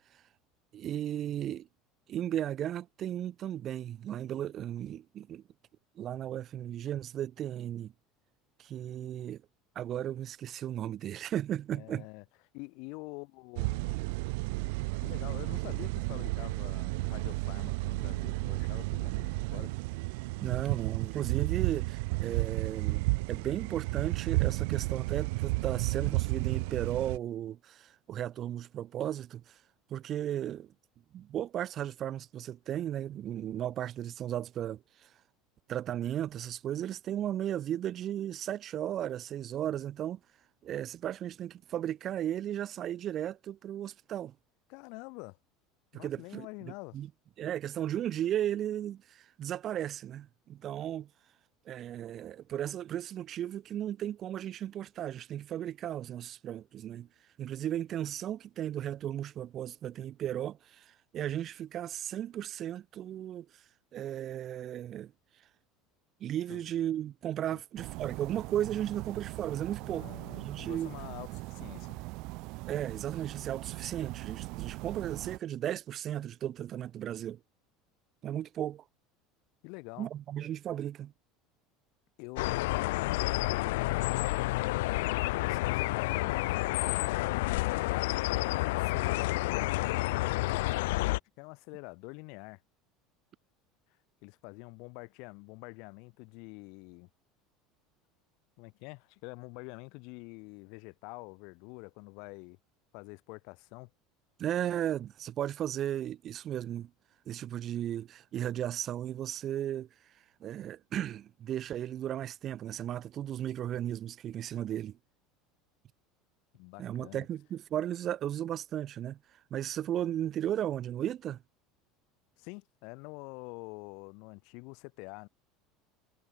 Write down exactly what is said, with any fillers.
E em B H tem um também, lá, em Belo- em- lá na U F M G, no C D T N, que agora eu me esqueci o nome dele. É, e, e o. Que legal, eu não sabia que fabricava radiofármaco no Brasil. Eu achava que vinha muito de fora. Não, não. Inclusive, é, é bem importante essa questão, até está sendo construído em Iperol o, o reator multipropósito, porque boa parte dos radiofármacos que você tem, né, a maior parte deles são usados para tratamento, essas coisas, eles têm uma meia-vida de sete horas, seis horas, então é, você praticamente tem que fabricar ele e já sair direto para o hospital. Caramba! Porque Nossa, nem depois, imaginava. é questão de um dia ele desaparece, né? Então, é, por essa, por esse motivo que não tem como a gente importar, a gente tem que fabricar os nossos próprios, né? Inclusive, a intenção que tem do reator multipropósito para ter em Iperó é a gente ficar cem por cento é, livre de comprar de fora, que alguma coisa a gente ainda compra de fora, mas é muito pouco. A Como se fosse gente, uma autossuficiência. é, exatamente, ser autossuficiente. A gente, a gente compra cerca de dez por cento de todo o tratamento do Brasil. É muito pouco. Que legal. Mas a gente fabrica. Eu, eu pesquisei um pouquinho mais sobre radiofármaco e eu sei que acho que era um acelerador linear. Eles faziam bombardea- bombardeamento de. Como é que é? Acho que era bombardeamento de vegetal, verdura, quando vai fazer exportação. É, você pode fazer isso mesmo, esse tipo de irradiação e você é, deixa ele durar mais tempo, né? Você mata todos os micro-organismos que ficam em cima dele. É uma Bacana. técnica que fora eles usa- usam bastante, né? Mas você falou no interior aonde? No Ita? Sim, é no, no antigo C T A.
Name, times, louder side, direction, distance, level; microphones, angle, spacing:
voice 1, 0.7-1.7 2.1-5.4 6.0-7.9 8.6-9.4 9.7-12.0 20.4-29.6 29.9-30.7 31.1-35.1 35.7-40.2 40.6-44.3 45.9-46.5 46.9-47.1 47.4-51.1 51.7-57.1 57.4-63.6 63.9-65.1 66.2-70.1 70.4-70.9 72.7-77.4 78.2-78.8 80.0-81.1 104.4-106.9 107.3-109.9 110.4-115.0 116.8-119.2 119.5-121.4, right 11 dB, 30° right, 0.9 m, -35 dB
voice 2, 11.7-12.2 12.5-14.1 14.6-14.7 15.0-19.7 44.7-45.4 45.9-47.0 66.5-66.7 67.5-67.6 69.8-72.0 79.6-80.1 82.2-87.0 87.5-89.8 91.4-92.6 94.2-97.1 98.6-102.6 102.9-103.9 116.5-117.2 122.4-125.3, left 31 dB, 60° left, 4.8 m, -46 dB
sound 1, 13.6-27.2, right 26 dB, 75° right, 2.0 m, -32 dB
sound 2, 67.8-75.4, right 24 dB, 55° right, 1.4 m, -41 dB
sound 3, 82.4-91.2, left 21 dB, 90° left, 0.3 m, -30 dB
cardioid pair, 165°, 0 cm